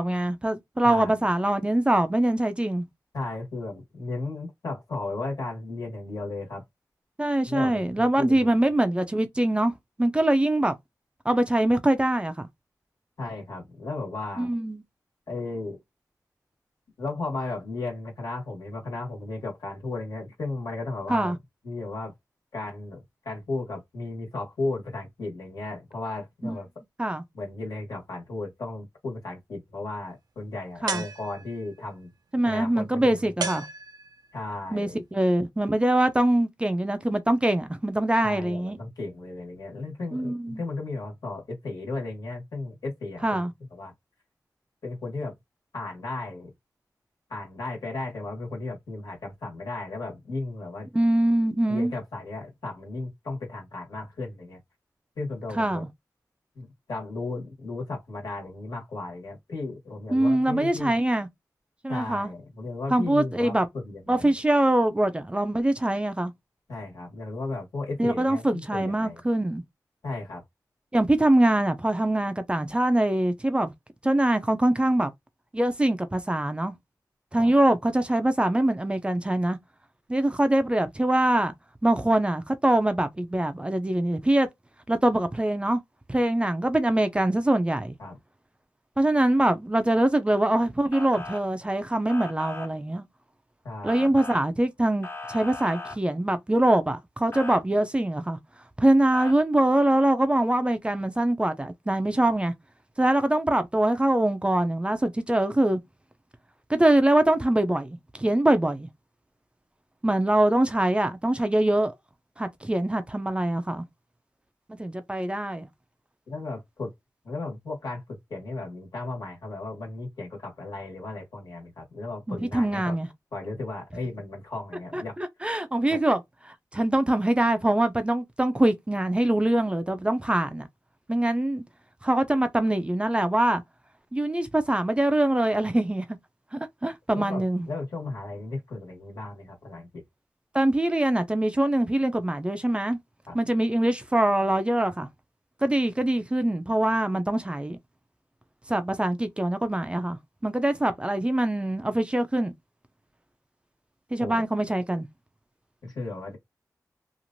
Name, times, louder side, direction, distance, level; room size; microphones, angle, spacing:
voice 1, 0.0-2.9 7.2-10.8 11.3-12.5 14.4-14.8 21.1-21.4 26.4-26.6 27.0-27.2 30.8-31.0 32.3-33.7 34.7-38.8 40.1-40.6 43.2-43.5 50.9-51.9 55.6-55.9 60.1-61.3 61.8-62.3 62.9-63.7 64.1-66.3 68.0-69.6 70.9-73.7 74.0-75.1 75.5-76.7 77.3-79.6 80.1-81.5 81.8-84.5 84.9-85.8 86.1-87.9 89.0-93.0 93.8-98.4 98.8-102.5 103.0-105.8 106.7-108.9 110.0-111.9 112.4-113.8 114.8-115.7 122.3-123.1 124.9-126.2 126.5-130.7 131.1-131.6 132.0-133.6 134.1-136.0 136.5-137.7 140.5-143.0 143.3-145.1 145.6-147.8 148.7-150.2 150.4-152.5 154.1-155.1, right 1 dB, 15° right, 0.4 m, -23 dB
voice 2, 0.8-1.1 3.1-6.6 7.4-8.6 13.2-14.5 15.3-15.8 17.0-21.4 21.6-22.1 22.5-26.7 27.3-32.1 32.4-33.3 34.3-35.0 38.2-43.4 43.7-43.9 44.8-45.3 45.7-46.5 47.3-50.9 51.7-54.6 55.2-55.9 56.5-61.0 61.9-64.3 66.7-69.2 70.0-70.4 77.4-77.5 88.0-88.2 93.6-94.1 116.3-116.9 117.2-123.0 123.3-125.2 125.9-126.0 137.1-140.0 143.3-143.4 154.2-154.4 155.8-156.4, left 2 dB, 75° left, 1.4 m, -35 dB
sound 1, 30.9-31.7 33.4-34.4, right 5 dB, 85° right, 0.4 m, -34 dB
Motor vehicle (road) / Siren, 90.9-91.4 92.1-92.7 93.9-94.4 95.0-96.0 97.3-97.6 99.1-99.3, left 2 dB, 35° left, 0.6 m, -38 dB
2.9 x 2.4 x 2.6 m
wide cardioid pair, 100°, 7 cm